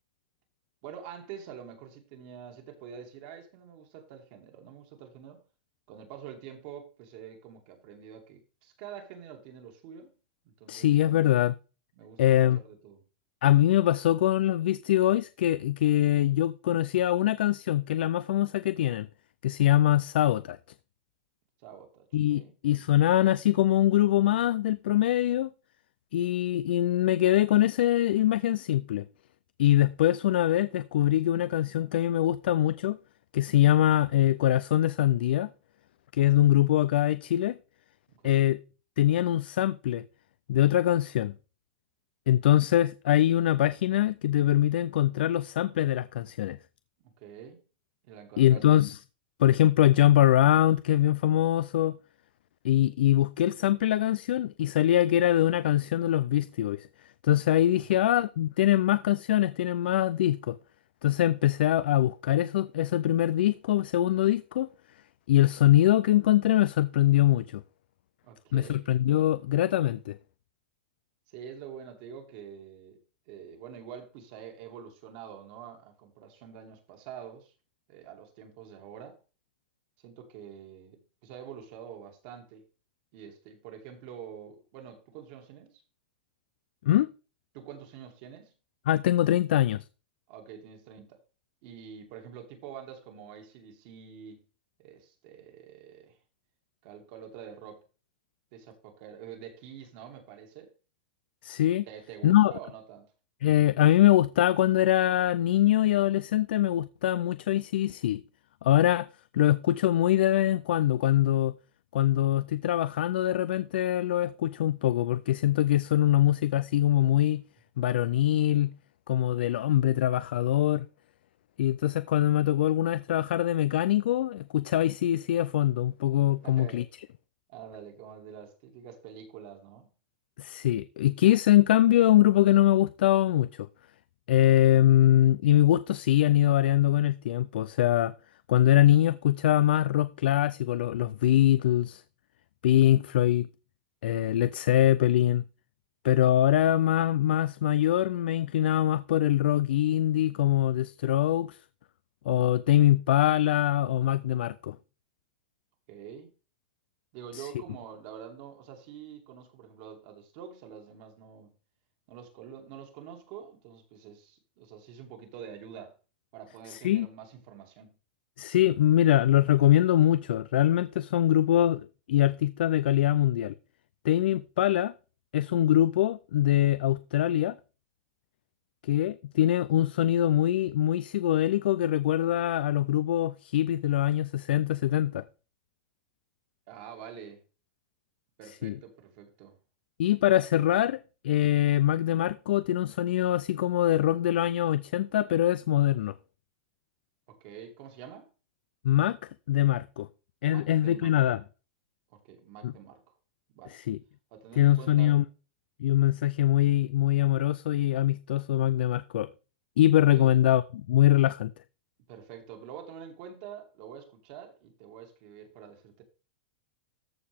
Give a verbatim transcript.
Bueno, antes a lo mejor sí tenía, sí te podía decir, ah, es que no me gusta tal género, no me gusta tal género. Con el paso del tiempo, pues he como que aprendido a que pues, cada género tiene lo suyo. Entonces, Sí, es verdad. me gusta Eh, escuchar de todo. a mí me pasó con los Beastie Boys que, que yo conocía una canción, que es la más famosa que tienen, que se llama Sabotage. Sabotage, ok. Y, y sonaban así como un grupo más del promedio y, y me quedé con esa imagen simple. Y después una vez descubrí que una canción que a mí me gusta mucho, que se llama eh, Corazón de Sandía, que es de un grupo acá de Chile, Ok. eh, tenían un sample de otra canción. Entonces hay una página que te permite encontrar los samples de las canciones. Ok. Y la Y encontraste. entonces, por ejemplo, Jump Around, que es bien famoso. Y, y busqué el sample de la canción y salía que era de una canción de los Beastie Boys. Entonces ahí dije, ah, tienen más canciones, tienen más discos. Entonces empecé a, a buscar eso, ese primer disco, segundo disco, y el sonido que encontré me sorprendió mucho. Ok. Me sorprendió gratamente. Sí, es lo bueno, te digo que, eh, bueno, igual pues ha e- evolucionado, ¿no? A, a comparación de años pasados, eh, a los tiempos de ahora. Siento que pues, ha evolucionado bastante. Y este, por ejemplo, bueno, ¿tú cuántos años tienes? ¿Mm? ¿Tú cuántos años tienes? Ah, tengo treinta años. Ah, ok, tienes treinta. Y, por ejemplo, tipo bandas como A C/D C, este, ¿cuál, cuál otra de rock de esa época? Eh, The Kiss, ¿no? Me parece. Sí. ¿Te, te No, gusta o no tanto? eh, a mí me gustaba cuando era niño y adolescente, me gustaba mucho A C/D C. Ahora lo escucho muy de vez en cuando, cuando, cuando estoy trabajando de repente lo escucho un poco, porque siento que son una música así como muy varonil, como del hombre trabajador. Y entonces cuando me tocó alguna vez trabajar de mecánico, escuchaba A C/D C de fondo, un poco como cliché. Ándale, como de las típicas películas, ¿no? Sí, y Kiss en cambio es un grupo que no me ha gustado mucho. Em, y mis gustos sí han ido variando con el tiempo. O sea, cuando era niño escuchaba más rock clásico, lo- los Beatles, Pink Floyd, eh, Led Zeppelin. Pero ahora más, más mayor me he inclinado más por el rock indie como The Strokes o Tame Impala o Mac DeMarco. Ok. Digo, yo Sí. como, la verdad no, o sea, sí conozco, por ejemplo, a The Strokes, a las demás no, no los, colo- no los conozco, entonces pues es, o sea, sí es un poquito de ayuda para poder tener Sí, más información. sí, mira, los recomiendo mucho. Realmente son grupos y artistas de calidad mundial. Tame Impala es un grupo de Australia que tiene un sonido muy, muy psicodélico que recuerda a los grupos hippies de los años sesenta, setenta. Ah, vale, Sí. perfecto, perfecto. Y para cerrar, eh, Mac DeMarco tiene un sonido así como de rock de los años ochenta, pero es moderno. Ok, ¿cómo se llama? Mac DeMarco. Es, Mac es de de Marco. Canadá. Ok, Mac de Marco. Vale, Sí, a tener tiene en un cuenta. sonido y un mensaje muy, muy amoroso y amistoso, Mac DeMarco. Hiper Ok, recomendado, muy relajante. perfecto, lo voy a tomar en cuenta, lo voy a escuchar y te voy a escribir para decirte.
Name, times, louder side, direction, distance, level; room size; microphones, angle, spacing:
voice 1, 0.8-5.4 5.9-10.1 10.4-10.9 12.0-13.0 21.6-22.5 38.1-38.5 47.2-47.6 48.0-48.6 57.7-58.0 68.2-68.9 71.3-77.5 77.9-79.2 80.0-82.6 83.1-85.8 87.5-88.5 90.3-91.2 91.6-94.4 94.8-96.2 96.8-97.8 98.5-100.7 101.9-103.1 126.2-126.8 127.5-129.9 155.9-156.3 157.1-161.5 162.1-166.0 166.3-167.9 186.7-187.4 188.4-189.6 197.3-198.3 200.4-201.2 202.1-203.0 203.5-203.8 204.3-205.2 210.1-210.3 212.1-216.0, right 8 dB, 55° right, 2.5 m, -46 dB
voice 2, 10.7-11.6 12.2-12.6 13.4-19.1 19.4-20.6 22.1-25.5 26.1-29.1 29.6-33.0 33.3-35.5 36.1-37.6 38.2-38.6 39.0-40.0 40.5-41.3 42.3-46.6 48.4-49.0 49.4-51.9 52.6-56.9 57.2-60.6 61.0-64.7 65.3-67.6 68.5-70.2 86.8-87.1 88.9-89.8 101.4-101.9 102.2-102.5 103.4-108.2 108.6-109.1 109.3-111.5 111.9-117.4 117.8-118.7 119.1-120.9 121.6-126.8 130.4-133.7 134.3-138.1 138.5-142.0 142.6-143.5 144.0-145.4 146.0-151.6 152.3-154.8 157.3-157.5 166.7-167.1 168.4-173.5 174.0-174.9 175.3-177.6 178.8-185.2 188.6-188.8 190.0-196.1 198.8-199.2 199.5-200.1 200.4-201.4 202.6-202.7 203.7-204.0 204.6-205.2 205.8-209.3 209.8-211.5, left 12 dB, 80° left, 0.4 m, -23 dB
14.0 x 4.7 x 3.5 m
supercardioid pair, 140°, 5 cm